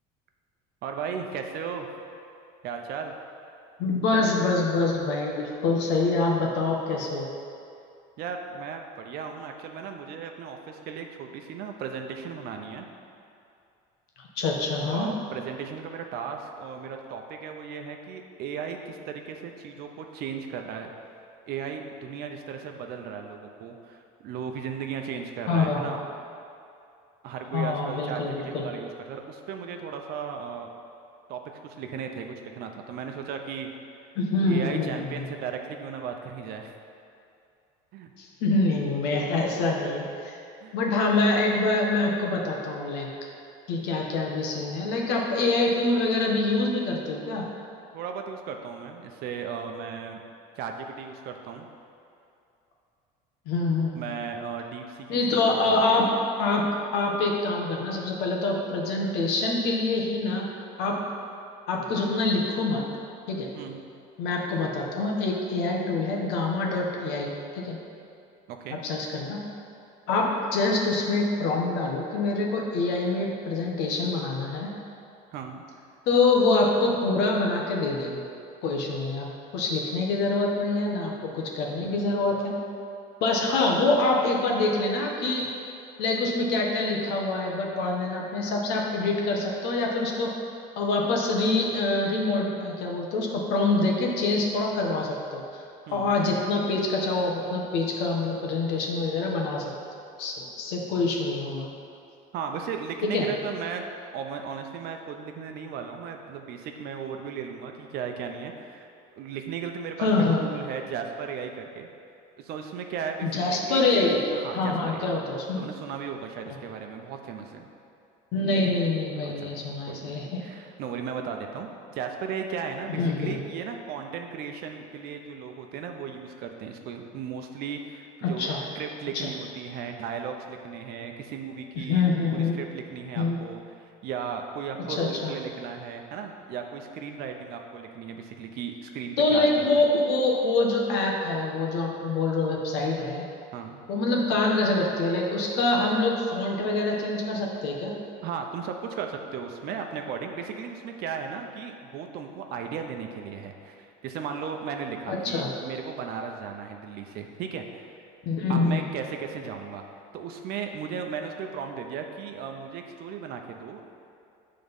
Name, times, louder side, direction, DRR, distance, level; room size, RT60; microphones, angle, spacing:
voice 1, 0.8-1.9 2.6-3.1 8.2-12.9 14.9-20.9 21.5-26.0 27.2-30.7 31.3-33.7 34.5-36.7 37.9-38.1 40.6-40.7 47.9-50.2 50.6-51.7 53.9-56.0 63.5-63.8 68.5-68.8 75.3-75.6 95.9-96.2 102.3-103.9 104.1-108.9 109.1-111.9 112.4-113.8 114.3-115.1 115.6-117.7 119.2-119.6 119.9-128.5 128.8-139.5 139.7-139.8 143.5-143.8 148.2-158.0 158.5-159.8 160.1-164.0, right 6 dB, 60° right, 4 dB, 0.7 m, -36 dB
voice 2, 3.8-7.2 14.4-15.1 25.5-26.0 27.5-28.7 34.1-35.2 38.2-40.4 40.7-43.1 43.7-47.5 53.5-54.1 55.1-56.1 56.4-56.6 56.9-60.5 60.8-61.0 61.7-62.8 63.3-63.5 64.2-67.8 68.8-69.4 70.1-74.7 76.1-78.2 78.6-79.3 79.5-82.5 83.2-85.4 86.0-90.3 90.8-95.6 95.9-99.7 100.2-101.7 103.1-103.3 110.0-110.4 113.2-114.2 114.5-115.7 118.3-120.5 122.9-123.3 128.2-128.6 129.1-129.3 131.7-132.6 133.2-133.4 135.0-135.3 139.2-143.3 143.9-147.9 155.1-155.5 158.2-158.9, left 3 dB, 70° left, 0 dB, 1.2 m, -25 dB
7.8 x 3.8 x 5.3 m, 2.5 s
supercardioid pair, 115°, 18 cm